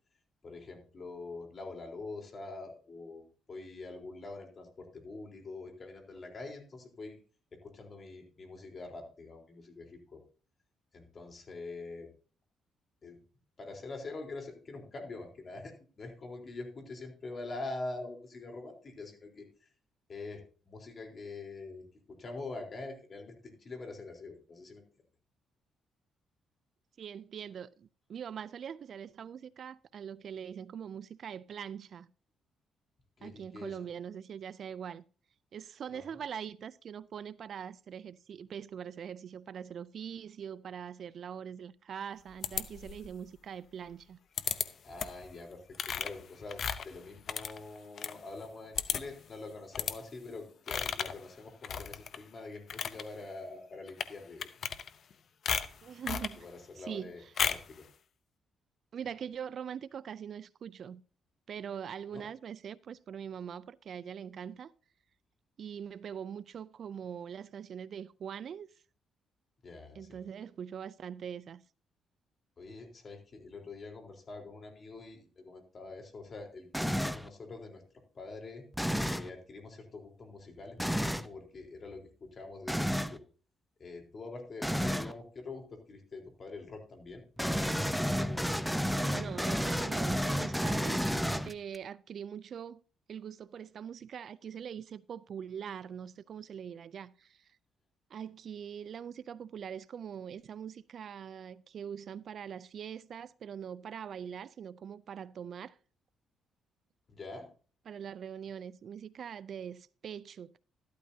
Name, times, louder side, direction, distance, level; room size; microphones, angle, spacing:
voice 1, 0.4-7.2 7.5-10.2 10.9-12.1 13.0-13.2 13.6-19.7 20.1-24.8 33.2-33.8 35.9-36.2 44.8-54.5 56.4-57.9 62.1-62.2 69.6-70.2 72.6-77.8 78.1-78.6 79.1-83.2 83.8-87.2 87.5-87.8 88.1-88.5 89.4-89.6 107.1-107.5, left 3 dB, 40° left, 3.8 m, -45 dB
voice 2, 27.0-32.1 33.2-35.0 35.5-44.2 55.8-56.5 56.8-57.1 58.9-61.0 61.5-64.7 65.6-68.7 70.0-71.6 88.9-92.8 93.1-97.5 98.1-105.8 107.9-110.6, right 8 dB, 60° right, 0.4 m, -42 dB
sound 1, 42.4-43.1 44.4-44.7 45.0-45.3 45.7-48.1 48.4-48.5 48.8-49.2 49.7-50.0 50.7-51.2 51.6-52.2 52.6-53.0 53.9-54.1 54.4-55.1 55.5-56.4 57.4-57.7, left 7 dB, 55° left, 0.9 m, -34 dB
sound 2, 76.7-77.3 78.7-79.3 80.8-81.3 82.7-83.2 84.6-85.1 87.4-91.8, equal, ahead, 0.7 m, -31 dB
13.0 x 12.5 x 2.8 m
cardioid pair, 90°, 0 cm